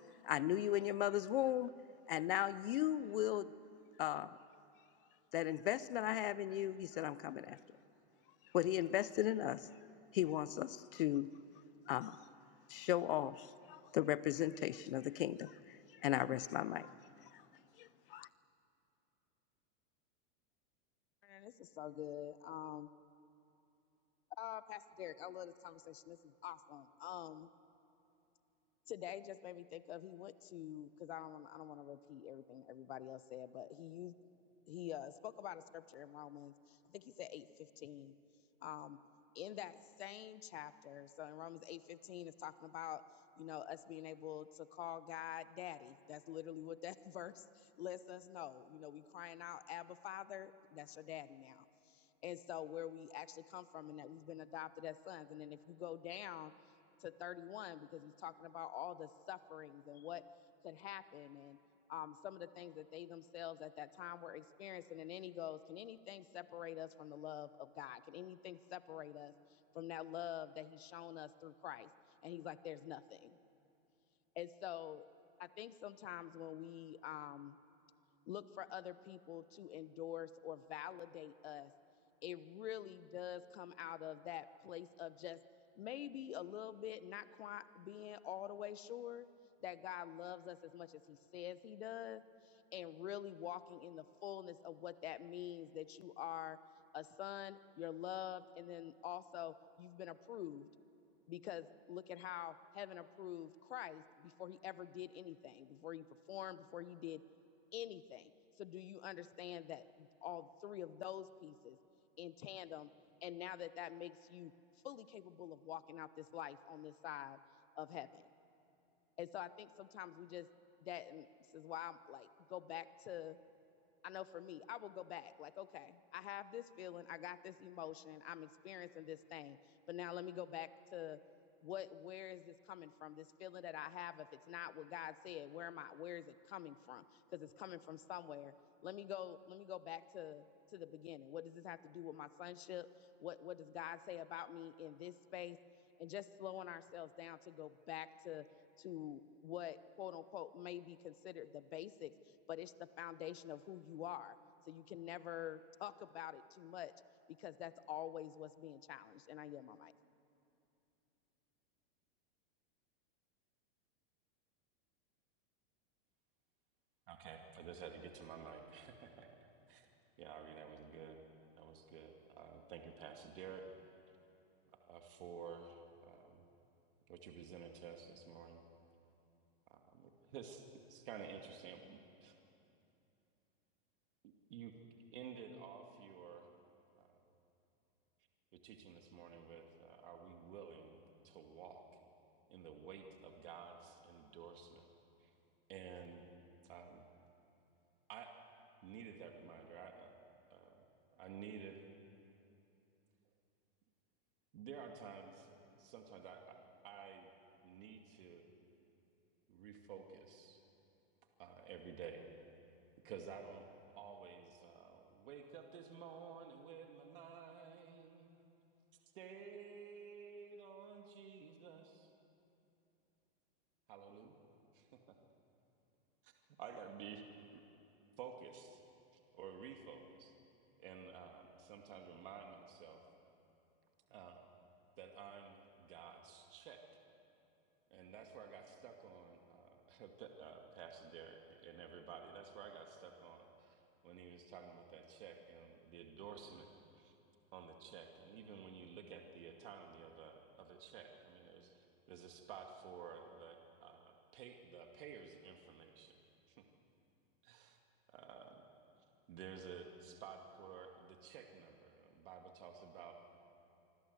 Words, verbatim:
I knew you in your mother's womb, and now you will, uh, that investment I have in you, he said, I'm coming after. What he invested in us, he wants us to uh, show off the representation of the kingdom. And I rest my mic. Man, this is so good. Um, uh, Pastor Derek, I love this conversation. This is awesome. Um, today just made me think of, he went to, because I don't want I don't want to repeat everything everybody else said, but he used he uh, spoke about a scripture in Romans. I think he said eight fifteen. Um, in that same chapter, so in Romans eight fifteen, it's talking about, you know, us being able to call God Daddy. That's literally what that verse lets us know. You know, we crying out, Abba, Father, that's your daddy now. And so where we actually come from, and that we've been adopted as sons. And then if you go down to thirty-one, because he's talking about all the sufferings and what could happen, and um, some of the things that they themselves at that time were experiencing. And then he goes, can anything separate us from the love of God? Can anything separate us from that love that he's shown us through Christ? And he's like, there's nothing. And so I think sometimes when we um, look for other people to endorse or validate us, it really does come out of that place of just maybe a little bit not quite being all the way sure that God loves us as much as he says he does, and really walking in the fullness of what that means, that you are a son, you're loved, and then also you've been approved. Because look at how heaven approved Christ before he ever did anything, before he performed, before he did anything. So do you understand that all three of those pieces in tandem, and now that that makes you fully capable of walking out this life on this side of heaven? And so I think sometimes we just, that, and this is why I'm like, go back to, I know for me, I will go back, like, okay, I have this feeling, I got this emotion, I'm experiencing this thing, but now let me go back to what, where is this coming from? This feeling that I have, if it's not what God said, where am I, where is it coming from? Because it's coming from somewhere. Let me go, let me go back to, to the beginning. What does this have to do with my sonship? What, what does God say about me in this space? And just slowing ourselves down to go back to, to what, quote unquote, may be considered the basics, but it's the foundation of who you are. So you can never talk about it too much, because that's always what's being challenged. And I yield my mic. Okay, I just had to get to my mic. Yeah, Ari, that was good. That was good. Uh, thank you, Pastor Derek, uh, for um, what you presented to us this morning. Um, it's it's kind of interesting. You ended off your uh, your teaching this morning with, uh, are we willing to walk in the weight of God's endorsement? And um, I needed that reminder. I, uh, I needed, there are times, sometimes I, I, I need to refocus uh, every day, because I don't always uh, wake up this morning with my mind stayed on Jesus. Hallelujah. I gotta be focused or refocused, and uh, sometimes remind myself uh, that I'm God's check. And that's where I got stuck on, uh, uh, Pastor Derek and everybody. That's where I got stuck on when he was talking about that check and the endorsement on the check. And even when you look at the autonomy of a, of a check, I mean, there's, there's a spot for the, uh, pay, the payer's information. Uh, there's a spot for the check number. The Bible talks about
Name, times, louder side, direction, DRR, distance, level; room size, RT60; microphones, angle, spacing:
voice 1, 0.2-1.7 2.1-3.5 4.0-4.4 5.3-7.6 8.5-9.7 10.1-11.3 11.9-12.2 12.7-16.9 17.3-17.4 17.8-18.3, left 13 dB, 60° left, 18 dB, 0.6 m, -36 dB
voice 2, 21.2-22.9 24.4-27.5 28.9-34.1 34.7-38.1 38.6-39.0 39.3-43.0 43.4-56.5 57.0-60.2 60.6-61.6 61.9-71.9 72.2-73.4 74.4-75.1 75.4-77.6 78.3-81.7 82.2-85.4 85.8-89.3 89.6-96.6 96.9-100.7 101.3-107.2 107.7-108.3 108.6-111.8 112.2-112.9 113.2-114.5 114.8-117.4 117.8-118.2 119.2-120.5 120.8-121.3 121.5-123.4 124.0-129.6 129.9-131.2 131.6-138.5 138.8-140.4 140.7-142.9 143.2-145.6 146.0-148.5 148.8-152.1 152.5-154.4 154.6-156.9 157.3-159.9, left 12 dB, 80° left, 15 dB, 1.0 m, -47 dB
voice 3, 167.1-169.3 169.7-169.9 170.2-171.2 171.5-173.7 174.8-176.5 177.1-178.7 179.7-182.3 184.5-184.7 185.1-186.5 187.0-187.2 188.5-191.0 191.2-192.0 192.5-194.9 195.2-195.3 195.7-196.2 196.6-197.1 198.1-198.3 198.8-200.1 200.5-200.8 201.1-201.8 204.5-206.6 206.8-207.3 207.6-208.5 209.5-210.6 211.4-212.3 213.0-218.4 219.1-222.1 223.9-224.4 224.7-225.2 226.2-227.2 227.5-227.6 228.2-228.8 229.1-230.4 230.8-233.0 234.1-234.5 235.0-236.8 237.9-246.7 246.9-247.2 247.5-256.1 256.5-256.7 257.4-257.8 258.1-258.6 259.3-263.1, right 7 dB, 60° right, 3 dB, 2.4 m, -53 dB
26.5 x 25.0 x 8.2 m, 2.8 s
supercardioid pair, 170°, 31 cm